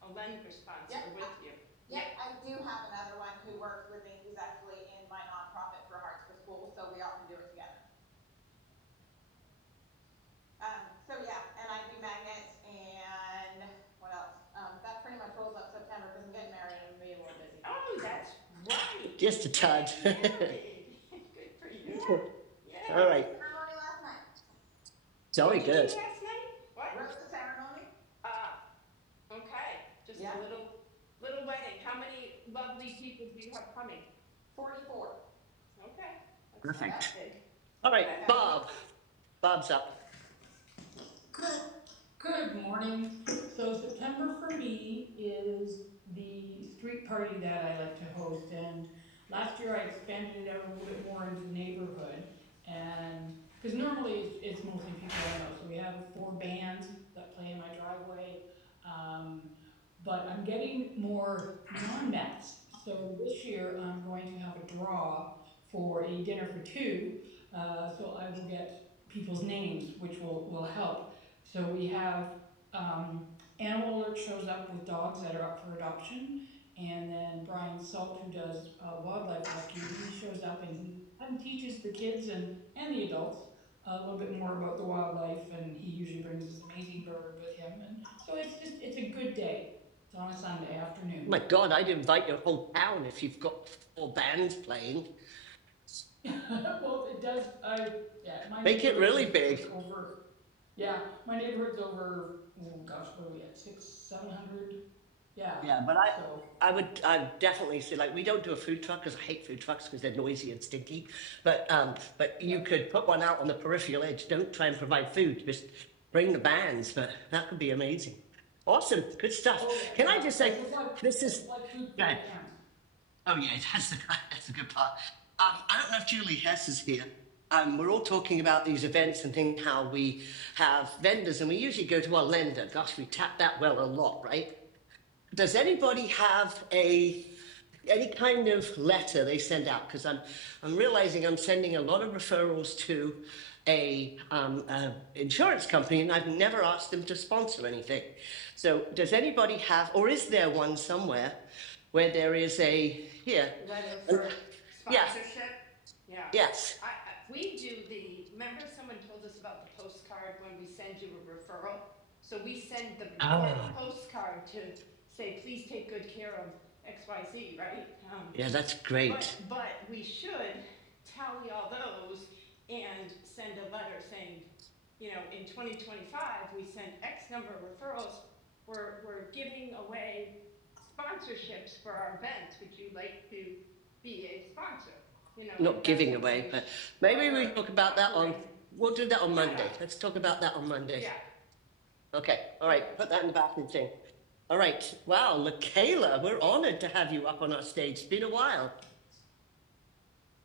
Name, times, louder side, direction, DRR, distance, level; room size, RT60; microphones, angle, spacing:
voice 1, 0.0-1.5 1.9-2.0 17.6-22.1 22.6-23.2 25.4-26.5 26.8-26.9 28.2-28.6 29.3-29.8 30.0-30.7 31.2-34.0 35.8-36.2 36.7-37.3 37.8-38.2 153.6-154.3 154.7-155.5 156.1-156.3 156.8-161.8 162.2-164.7 165.1-166.5 166.8-168.5 169.1-174.4 175.0-178.2 178.7-180.3 181.0-182.5 182.7-183.5 184.0-185.0 185.4-186.7 187.1-187.5 187.9-188.4 189.3-189.7 191.0-191.2 192.7-192.9 199.1-199.2, left 1 dB, 15° left, -3 dB, 0.9 m, -43 dB
voice 2, 1.9-6.1 6.5-7.8 10.6-14.2 14.5-17.6 21.8-22.2 22.9-24.2 26.9-27.9 30.1-30.4 34.6-35.1 36.8-37.0 38.2-38.8, right 2 dB, 15° right, -8 dB, 2.3 m, -44 dB
voice 3, 19.2-20.5 22.1-22.2 22.9-23.2 25.3-25.9 36.6-37.1 37.8-38.6 39.4-39.8 91.3-95.6 95.9-96.0 98.6-99.6 105.6-106.2 106.6-115.9 116.1-118.1 118.7-120.5 121.0-121.4 122.0-122.2 123.3-125.1 125.4-127.1 127.5-134.4 135.4-153.5 154.1-154.3 154.9-155.1 156.3-156.8 163.2-163.7 168.3-169.3 185.6-188.3 188.7-189.7 190.0-191.0 192.1-192.8 193.1-193.9 194.5-198.7, right 7 dB, 85° right, 12 dB, 0.3 m, -29 dB
voice 4, 40.8-41.6 43.3-43.5 61.7-62.1 79.4-80.1, equal, 70° left, 2 dB, 1.2 m, -41 dB
voice 5, 42.2-43.3 43.6-45.8 46.1-52.2 52.6-53.3 53.6-58.4 58.8-59.5 60.0-65.2 65.7-68.8 69.1-72.3 72.7-73.2 73.6-80.9 81.2-82.5 82.7-83.4 83.8-89.6 90.1-91.3 96.2-97.9 98.2-100.1 100.8-102.3 102.6-104.8 105.4-105.7 106.2-106.4 112.4-112.6 119.6-120.9 121.5-122.4, right 1 dB, 45° right, 0 dB, 1.6 m, -38 dB
sound 1, 47.4-55.4, equal, 35° left, 2.4 m, -51 dB
5.4 x 3.8 x 4.5 m, 0.78 s
head